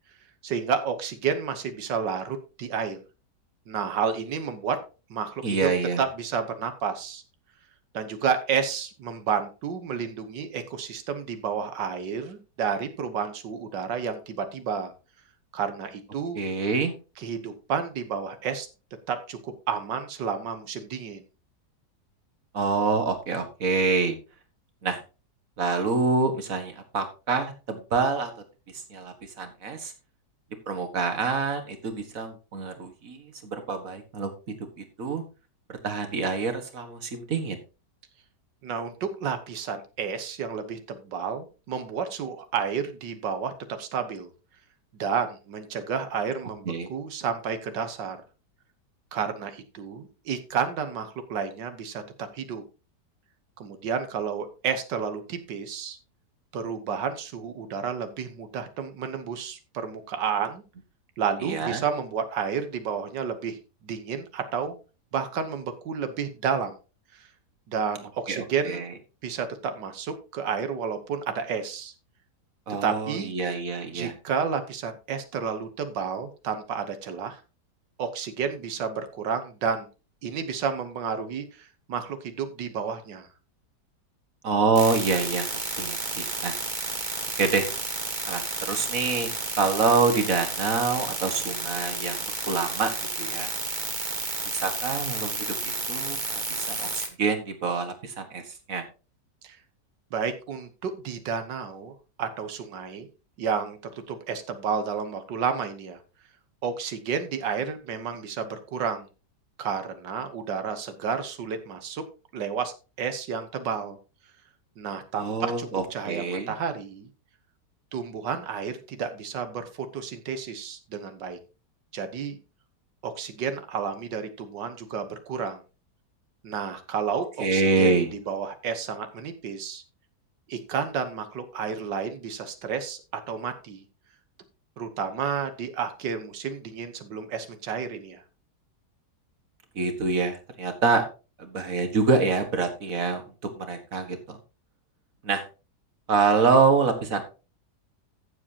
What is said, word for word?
sehingga oksigen masih bisa larut di air. Nah, hal ini membuat makhluk Iya hidup iya. tetap bisa bernapas. Dan juga es membantu melindungi ekosistem di bawah air dari perubahan suhu udara yang tiba-tiba. Karena itu, Oke. kehidupan di bawah es tetap cukup aman selama musim dingin. Oh, oke oke. Nah, lalu misalnya apakah tebal atau tipisnya lapisan es di permukaan itu bisa mempengaruhi seberapa baik makhluk hidup itu bertahan di air selama musim dingin? Nah, untuk lapisan es yang lebih tebal, membuat suhu air di bawah tetap stabil dan mencegah air Oke. membeku sampai ke dasar. Karena itu, ikan dan makhluk lainnya bisa tetap hidup. Kemudian kalau es terlalu tipis, perubahan suhu udara lebih mudah tem- menembus permukaan, lalu Iya. bisa membuat air di bawahnya lebih dingin atau bahkan membeku lebih dalam. Dan Oke oksigen oke. bisa tetap masuk ke air walaupun ada es. Oh, Tetapi iya iya iya. jika lapisan es terlalu tebal tanpa ada celah, oksigen bisa berkurang dan ini bisa mempengaruhi makhluk hidup di bawahnya. Oh, iya iya, ngerti ngerti. Nah, oke deh. Nah, terus nih, kalau di danau atau sungai yang beku lama gitu ya, bisakah makhluk hidup itu kehabisan oksigen di bawah lapisan esnya? Baik untuk di danau atau sungai yang tertutup es tebal dalam waktu lama ini ya, oksigen di air memang bisa berkurang karena udara segar sulit masuk lewat es yang tebal. Nah, tanpa Oh, cukup cahaya oke. matahari, tumbuhan air tidak bisa berfotosintesis dengan baik. Jadi, oksigen alami dari tumbuhan juga berkurang. Nah, kalau Oke. oksigen di bawah es sangat menipis, ikan dan makhluk air lain bisa stres atau mati, terutama di akhir musim dingin sebelum es mencair ini ya. Gitu ya. Ternyata bahaya juga ya berarti ya untuk mereka gitu. Nah, kalau lapisan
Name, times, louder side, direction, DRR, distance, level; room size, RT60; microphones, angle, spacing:
voice 1, 0.4-3.0 3.7-4.8 5.1-5.7 6.0-7.2 7.9-14.9 15.5-16.4 17.2-18.7 19.1-21.2 38.6-43.5 43.8-44.3 45.0-48.2 49.1-52.6 53.6-56.0 56.5-60.6 61.2-64.8 65.1-66.8 67.1-67.3 67.7-68.9 69.2-71.9 72.8-73.3 73.9-77.4 78.0-79.9 80.2-83.3 99.4-99.6 100.1-103.1 103.4-106.0 106.6-109.1 109.6-112.0 112.3-114.0 114.8-117.1 117.9-121.4 121.9-122.4 123.0-125.6 126.4-129.8 130.5-133.8 134.8-138.2, right 6 dB, 85° right, 9 dB, 1.8 m, -31 dB
voice 2, 5.4-6.0 16.3-16.9 22.5-24.2 24.8-25.0 25.6-28.3 28.7-29.9 30.7-35.2 35.7-37.6 46.7-46.9 61.4-61.8 68.3-68.9 72.7-74.1 84.4-85.5 85.8-86.5 87.4-87.7 88.3-89.3 89.6-92.9 93.2-93.5 94.5-98.8 115.2-116.5 127.4-128.1 139.8-141.1 141.4-144.4 145.2-145.4 146.1-147.2, right 4 dB, 50° right, 7 dB, 2.0 m, -26 dB
sound 1, 84.8-97.1, right 3 dB, 30° right, 1.5 m, -31 dB
14.5 x 7.5 x 2.8 m, 0.31 s
omnidirectional pair, 1.9 m